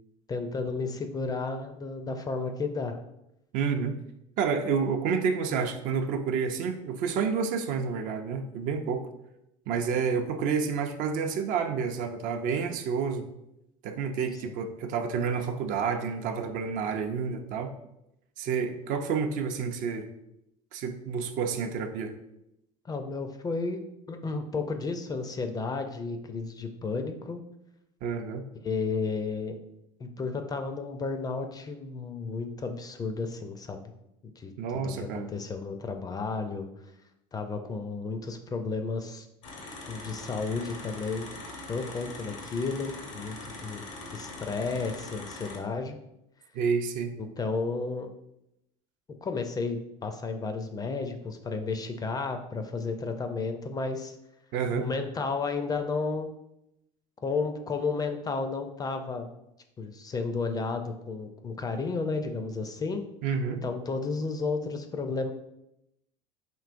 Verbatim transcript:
tentando me segurar do- da forma que dá. Uhum. Cara, eu, eu comentei com você, acho que quando eu procurei assim, eu fui só em duas sessões, na verdade, né? Foi bem pouco. Mas é, eu procurei assim mais por causa de ansiedade mesmo, sabe? Eu tava bem ansioso. Até comentei que, tipo, eu tava terminando a faculdade, não tava trabalhando na área ainda e tal. Você, qual que foi o motivo, assim, que você, que você buscou, assim, a terapia? Ah, o meu foi um pouco disso, ansiedade e crise de pânico. Uhum. E, e porque eu tava num burnout muito absurdo, assim, sabe? De tudo que Nossa, cara. aconteceu no trabalho, tava com muitos problemas de saúde também por conta daquilo, muito com estresse, ansiedade. Esse. Então, eu comecei a passar em vários médicos para investigar, para fazer tratamento, mas o Uhum. mental ainda não, como, como o mental não estava sendo olhado com, com carinho, né, digamos assim. Uhum. Então, todos os outros problemas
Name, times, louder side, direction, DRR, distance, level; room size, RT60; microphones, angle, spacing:
voice 1, 0.3-3.0 22.8-27.4 28.6-29.6 30.0-33.8 34.4-36.7 37.3-39.3 39.9-41.3 41.7-43.8 44.1-46.0 47.2-48.1 49.2-54.2 54.8-56.3 57.2-59.3 59.8-63.0 63.5-65.3, left 4 dB, 25° left, 7 dB, 0.4 m, -32 dB
voice 2, 3.5-3.9 4.4-9.1 9.7-13.3 13.8-17.7 18.4-20.1 20.7-22.1 28.0-28.5 34.6-35.3 46.5-47.1 54.5-54.9 63.2-63.6, right 6 dB, 55° right, 6 dB, 0.5 m, -29 dB
sound 1, 39.4-45.6, left 2 dB, 80° left, 0.8 m, -42 dB
4.5 x 2.8 x 2.5 m, 0.84 s
hypercardioid pair, 85°, 17 cm